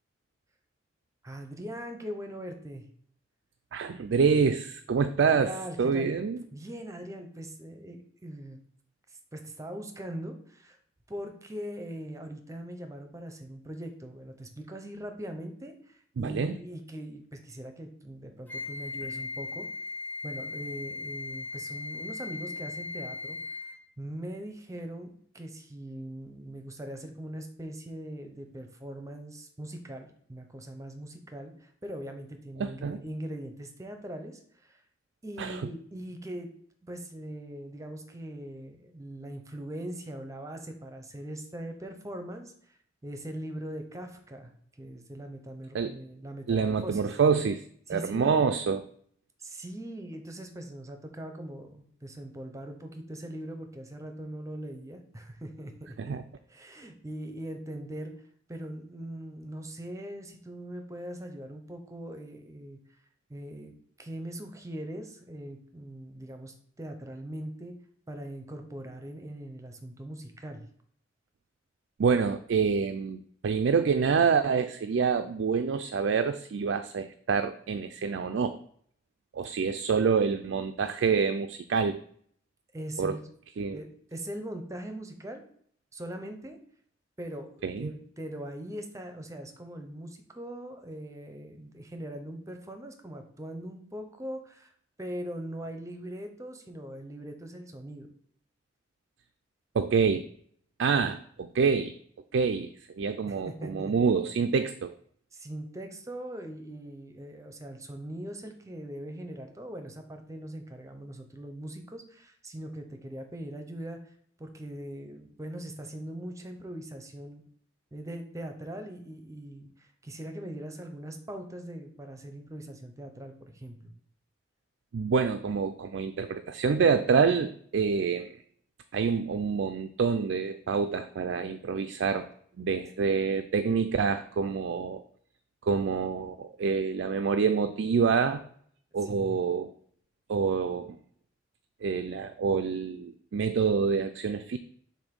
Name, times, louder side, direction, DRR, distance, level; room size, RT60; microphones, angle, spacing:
voice 1, 1.2-2.8 5.4-6.2 6.5-8.6 9.3-10.8 11.1-19.7 20.2-23.6 24.0-34.8 35.2-36.5 36.8-42.8 43.0-44.5 44.8-47.1 47.9-48.4 49.4-56.2 56.5-58.1 58.5-62.8 63.3-67.7 68.1-70.7 82.7-83.2 83.7-85.4 85.9-86.6 87.2-94.7 95.0-98.1 103.3-104.1 105.3-114.0 114.4-117.4 117.9-123.9 139.0-139.4, right 1 dB, 15° right, 5 dB, 0.8 m, -41 dB
voice 2, 3.7-5.5 5.8-6.4 16.2-16.6 32.6-33.0 35.4-35.6 45.7-45.9 46.5-47.6 47.9-48.8 56.0-56.2 72.0-78.6 79.3-82.0 83.0-83.2 83.6-83.8 87.6-87.9 99.8-100.2 100.8-101.9 102.3-102.7 103.0-104.9 124.9-128.4 128.9-132.3 132.6-135.0 135.6-138.4 138.9-139.7 140.3-141.0 141.8-144.6, right 5 dB, 70° right, 9 dB, 0.4 m, -27 dB
Wind instrument woodwind instrument, 18.5-23.9, left 3 dB, 10° left, 0.5 m, -38 dB
7.0 x 2.6 x 5.2 m, 0.63 s
head